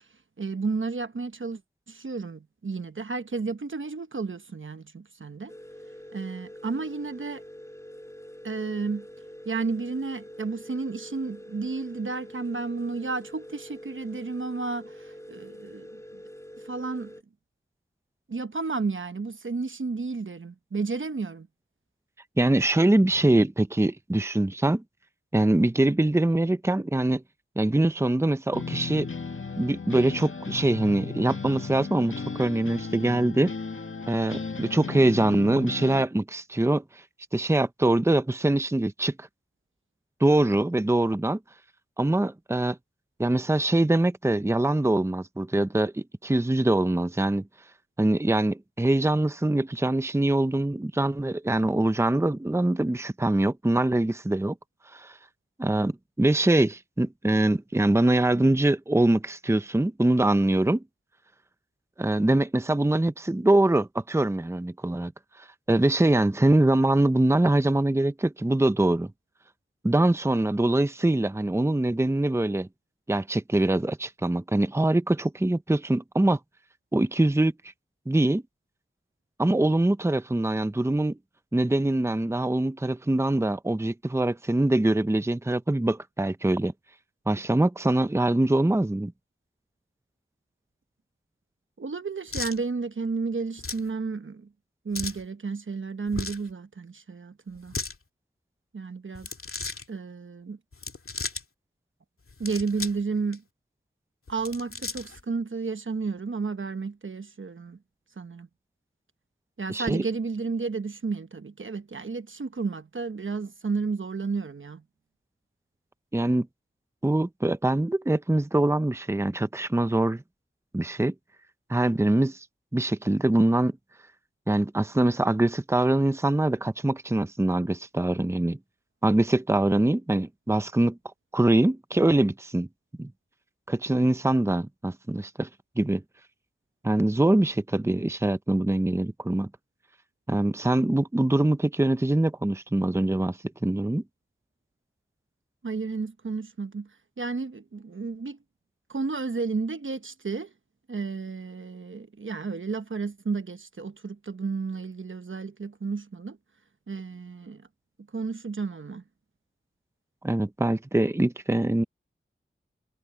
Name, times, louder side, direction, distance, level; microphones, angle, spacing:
voice 1, 0.4-1.6 1.9-5.5 6.1-7.4 8.4-9.0 9.5-16.0 16.7-17.1 18.3-21.5 91.8-94.5 94.8-97.7 98.7-99.3 99.9-100.6 102.4-103.4 104.3-107.8 108.2-108.5 109.6-114.8 145.6-146.9 147.2-148.4 148.9-150.5 150.9-156.4 156.9-157.6 158.1-159.0, right 4 dB, 70° right, 1.0 m, -32 dB
sound 1, 5.5-17.2, left 1 dB, 15° left, 4.4 m, -45 dB
voice 2, 22.4-24.8 25.3-27.2 27.6-29.1 29.6-33.5 34.1-37.0 37.3-39.3 40.2-41.4 42.0-42.8 43.2-47.4 48.0-54.5 54.9-55.2 55.6-60.8 62.0-65.1 65.4-69.1 69.8-72.7 73.1-76.4 76.9-77.5 78.1-78.4 79.4-81.2 81.5-86.7 87.3-89.1 109.7-110.1 116.1-116.5 117.0-120.2 120.7-121.1 121.7-122.5 122.7-123.7 124.5-128.6 129.0-131.0 131.3-132.7 133.0-133.1 133.7-135.5 135.8-136.0 136.8-139.5 140.3-144.0 160.2-161.8, right 1 dB, 10° right, 0.7 m, -23 dB
sound 2, 28.5-36.1, left 4 dB, 70° left, 1.9 m, -35 dB
sound 3, 92.3-92.6 93.6-93.9 94.9-95.2 96.1-96.5 97.5-98.0 99.1-99.8 100.7-101.4 102.3-103.0 103.3-103.4 104.3-105.2, left 4 dB, 90° left, 2.5 m, -35 dB
wide cardioid pair, 45°, 21 cm